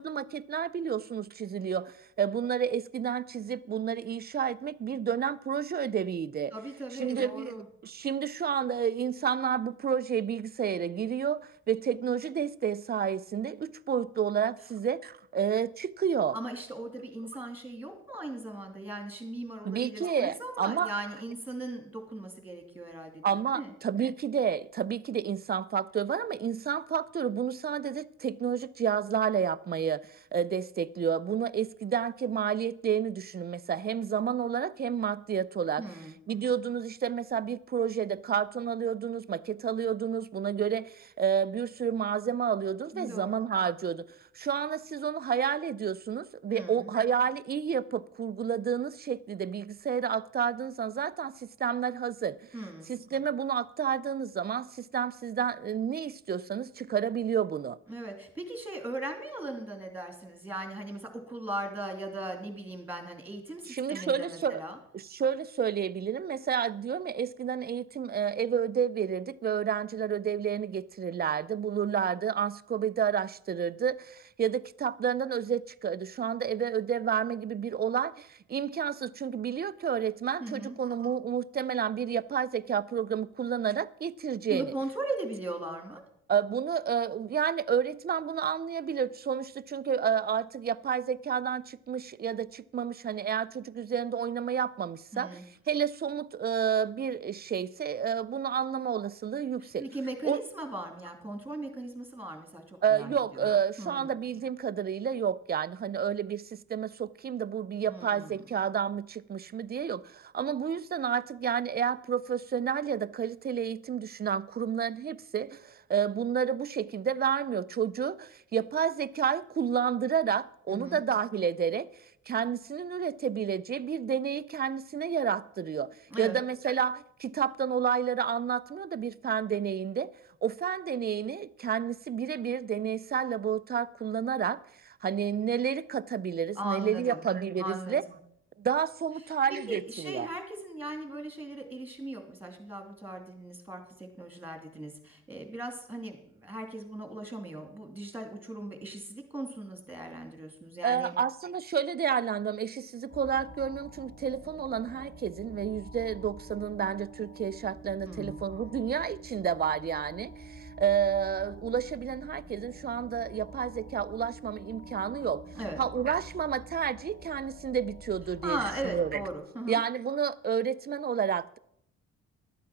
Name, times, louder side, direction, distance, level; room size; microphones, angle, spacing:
voice 1, 0.0-6.5 7.0-7.6 7.8-11.4 11.7-16.4 19.6-20.9 23.2-35.8 36.3-44.1 44.3-51.3 51.6-52.4 52.9-57.8 63.7-64.6 65.1-84.7 86.3-99.9 100.2-100.4 102.8-121.9 122.3-125.9 126.2-130.1 130.4-138.0 138.6-140.3 150.8-165.4 165.8-169.2 169.7-171.6, right 8 dB, 35° right, 0.4 m, -30 dB
voice 2, 6.5-7.6 16.3-23.2 23.5-23.7 35.8-36.2 42.9-43.4 46.5-46.9 52.5-52.9 57.9-64.8 80.4-80.8 84.5-86.0 95.1-95.4 99.6-104.2 107.9-108.4 120.7-121.0 126.1-126.4 136.6-137.2 137.6-138.2 139.7-151.1 158.0-158.4 165.5-165.8 168.4-169.8, right 2 dB, 5° right, 2.7 m, -39 dB
sound 1, 153.1-169.4, right 1 dB, 30° left, 4.8 m, -48 dB
12.0 x 8.4 x 6.0 m
cardioid pair, 90°, 30 cm